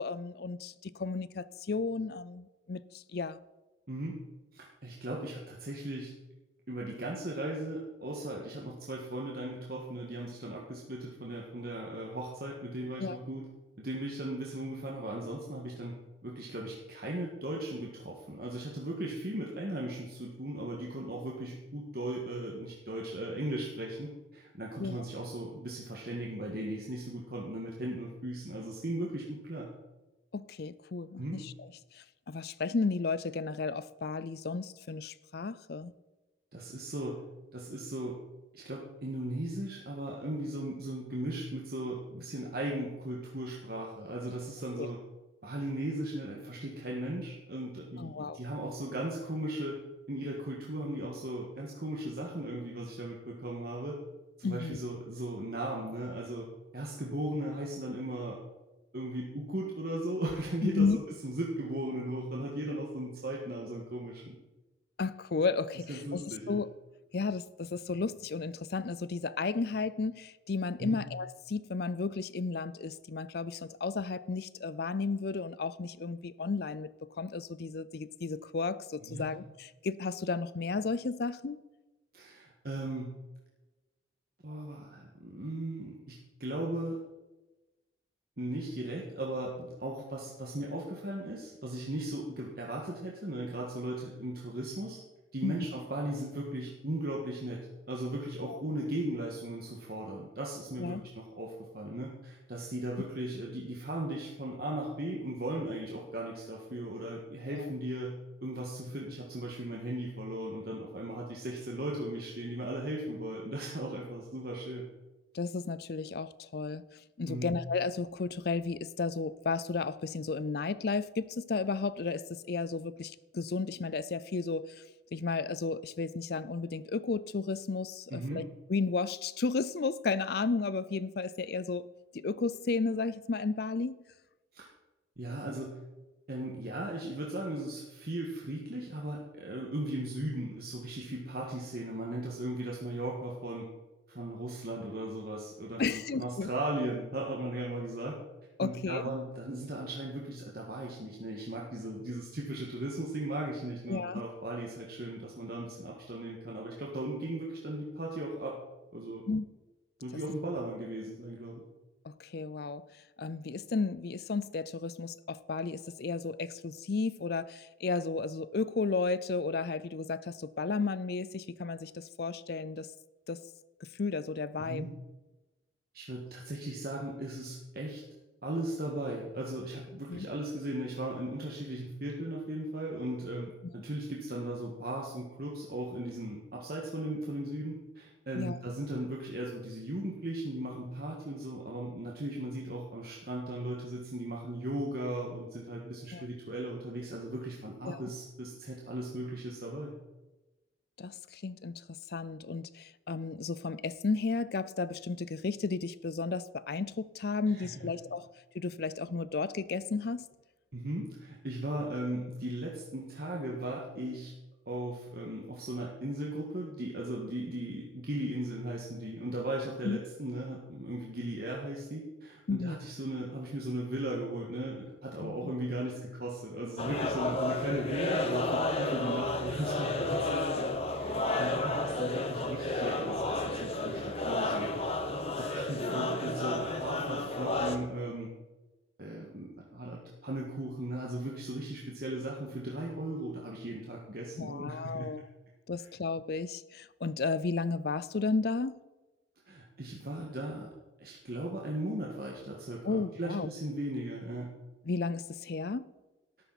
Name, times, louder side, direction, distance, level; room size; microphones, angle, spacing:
voice 1, 0.0-3.4 13.0-13.2 24.8-25.0 30.3-35.9 44.8-44.9 48.0-48.4 54.4-54.8 60.6-61.0 65.0-66.2 66.5-66.7 67.1-76.9 77.2-81.6 95.4-95.6 98.4-98.6 100.8-101.0 107.5-107.7 115.3-116.8 117.2-124.8 125.1-131.8 132.1-134.0 145.8-146.5 148.6-149.1 153.9-154.2 159.3-159.4 162.0-162.8 163.2-172.9 173.3-173.4 174.0-174.9 180.1-180.3 188.3-188.6 196.1-196.3 197.9-198.0 201.0-208.3 208.5-210.2 219.8-220.0 222.5-222.8 225.2-225.5 227.3-227.4 230.1-230.8 244.4-245.3 245.7-248.8 252.8-253.5 254.9-255.9, left 4 dB, 55° left, 0.5 m, -33 dB
voice 2, 3.9-4.2 4.5-6.1 6.7-13.4 13.8-15.9 16.2-29.7 31.2-31.4 36.5-37.2 37.5-38.2 38.5-45.0 45.4-49.8 50.1-54.0 54.4-56.5 56.7-58.4 58.9-64.4 65.9-66.6 70.8-71.0 79.1-79.4 82.1-83.2 84.4-87.0 88.4-95.0 95.3-97.6 97.9-108.1 108.4-114.8 117.3-117.5 128.1-128.4 134.5-134.7 135.2-135.8 136.3-143.7 144.1-148.2 148.6-158.6 158.9-159.2 160.0-161.6 174.6-174.9 175.9-178.0 178.4-183.5 183.7-199.9 207.5-207.7 210.7-214.3 214.7-230.6 230.9-234.7 235.4-238.3 239.0-245.1 249.5-250.7 251.0-254.5, right 1 dB, 55° right, 1.7 m, -37 dB
sound 1, 226.8-237.8, left 2 dB, 35° left, 1.1 m, -32 dB
13.5 x 12.5 x 4.2 m
head